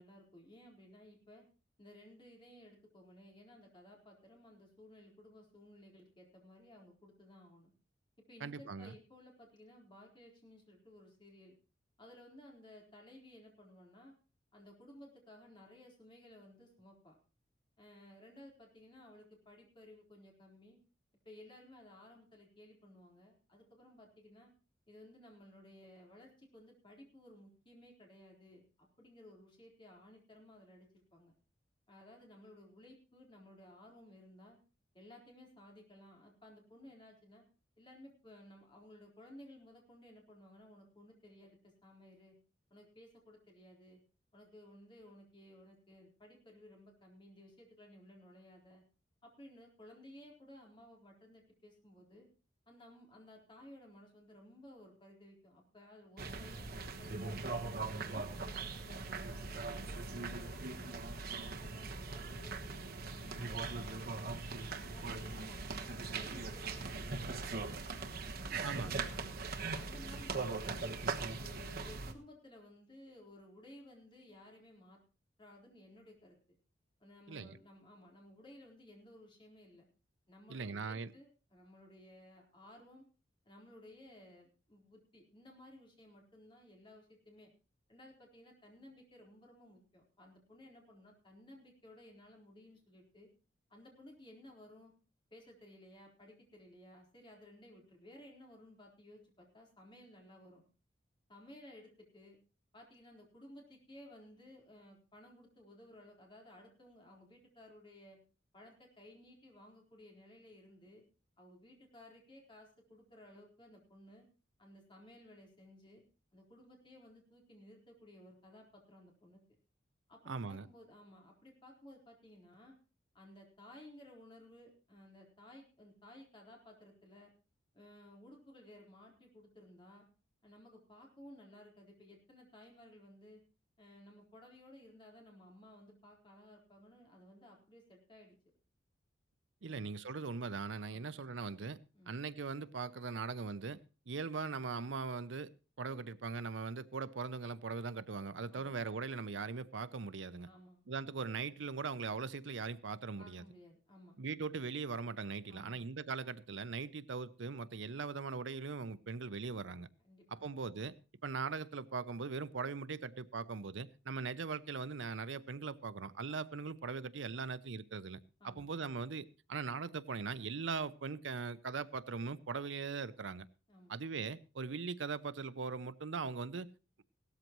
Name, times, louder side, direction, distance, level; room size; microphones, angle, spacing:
voice 1, 0.0-1.4 1.8-7.7 8.3-11.5 12.0-14.1 14.5-17.1 17.8-20.8 21.2-24.5 24.9-28.6 29.0-31.3 31.9-34.6 34.9-37.4 37.8-42.3 42.7-44.0 44.3-48.8 49.2-52.3 52.7-57.6 58.0-61.2 61.6-62.9 63.1-64.2 64.6-67.2 68.2-69.4 69.7-71.0 71.4-75.0 75.4-76.6 77.0-79.9 80.3-83.1 83.4-87.5 87.9-93.3 93.7-94.9 95.3-100.6 101.3-102.4 102.7-108.2 108.5-111.0 111.4-114.2 114.6-116.0 116.3-119.4 120.1-122.8 123.1-127.3 127.7-130.1 130.4-133.4 133.8-138.4 139.7-139.9 140.9-141.1 141.9-142.2 148.5-148.7 150.5-150.9 153.2-154.2 155.5-155.9 160.0-160.5 168.4-168.7 173.7-174.0, left 1 dB, 25° left, 4.1 m, -57 dB
voice 2, 8.4-8.9 68.6-69.0 77.3-77.6 80.5-81.1 120.3-120.7 139.6-141.8 142.1-143.8 144.1-145.5 145.8-150.5 150.9-153.4 154.2-159.9 160.3-160.9 161.2-168.2 168.4-173.5 173.9-176.7, right 4 dB, 80° right, 0.6 m, -40 dB
sound 1, 56.2-72.1, right 3 dB, 55° right, 1.2 m, -40 dB
17.0 x 13.0 x 3.1 m
head